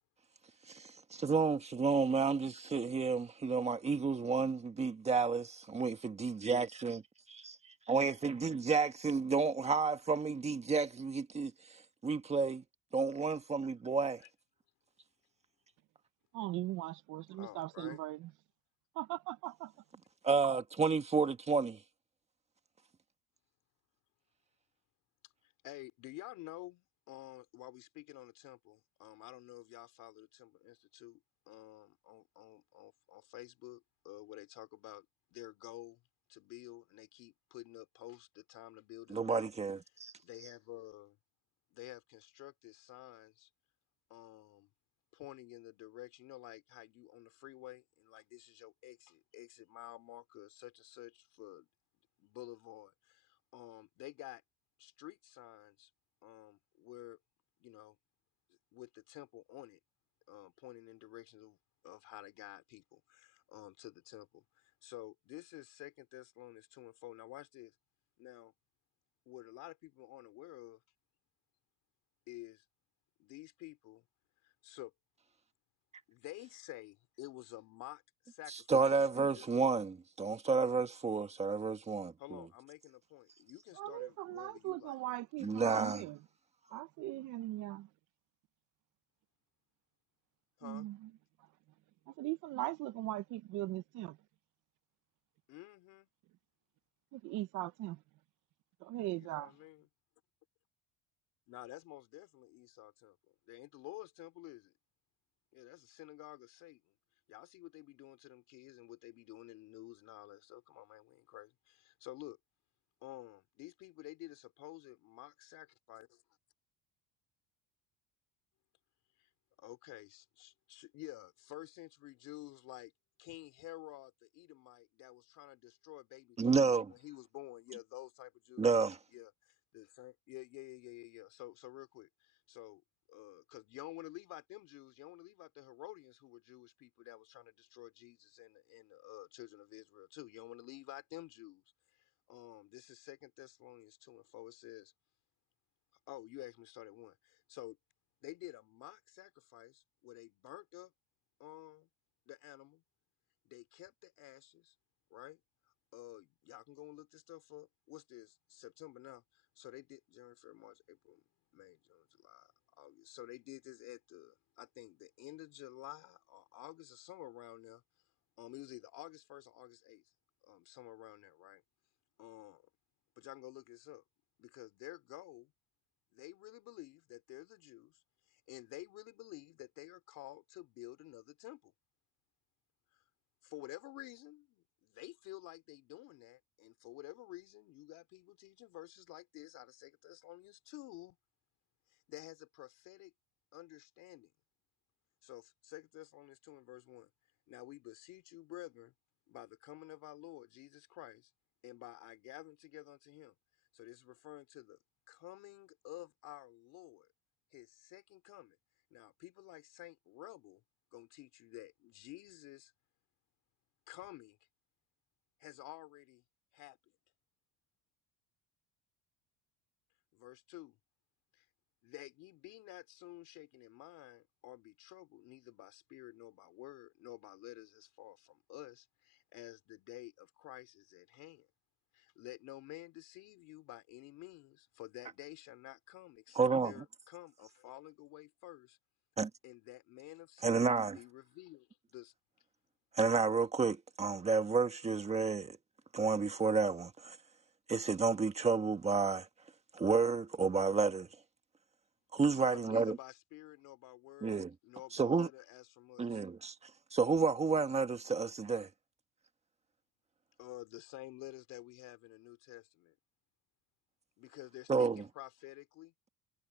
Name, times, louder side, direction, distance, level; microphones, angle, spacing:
voice 1, 0.7-7.0 7.3-7.5 7.9-11.5 12.0-12.6 12.9-14.2 20.2-21.8 39.1-40.1 78.7-82.1 85.4-86.0 126.4-126.9 128.6-129.0 236.3-236.7 239.2-239.3 240.4-241.0 242.9-245.6 245.9-247.2 247.7-249.3 249.7-251.1 252.1-253.0 254.2-254.5 254.9-255.3 256.0-258.7 264.7-265.0, right 4 dB, 20° right, 1.4 m, -31 dB
voice 2, 16.3-18.3 19.0-19.5 83.8-86.2 86.7-87.9 90.6-91.0 92.1-94.2 97.1-98.0 98.8-99.5, right 17 dB, 60° right, 1.1 m, -39 dB
voice 3, 17.3-18.0 25.2-25.3 25.6-35.1 35.3-36.0 36.3-39.5 40.2-41.2 41.7-43.5 44.1-44.7 45.1-51.7 52.2-54.4 54.8-55.9 56.2-57.2 57.6-58.0 58.5-59.8 60.3-61.6 61.8-67.8 68.2-68.5 69.3-70.8 72.3-72.6 73.2-74.0 74.4-74.9 76.1-79.8 82.2-85.0 90.6-90.9 95.5-96.1 99.2-99.9 101.5-103.2 103.5-104.7 105.5-106.9 107.3-112.4 113.0-116.2 119.2-119.3 119.6-122.9 123.2-132.8 133.1-141.6 142.3-144.9 146.1-147.8 148.2-150.9 151.4-151.9 152.3-152.8 153.4-154.7 155.1-155.4 155.9-161.2 161.5-167.8 168.4-170.0 170.4-171.6 172.2-172.6 173.2-174.0 174.4-175.5 176.1-178.0 178.3-181.7 182.9-183.0 183.4-191.2 191.9-193.1 193.5-194.3 195.2-197.1 197.5-198.9 199.3-201.3 201.6-203.3 203.7-204.8 205.1-207.1 207.5-208.6 208.9-210.6 210.9-212.7 213.9-214.4 215.4-216.2 216.5-216.8 220.1-220.8 221.3-221.4 221.8-231.5 231.9-238.8 239.4-242.1 252.4-256.2 260.4-263.0 264.2-265.9, left 18 dB, 65° left, 4.5 m, -51 dB
cardioid pair, 135°, 33 cm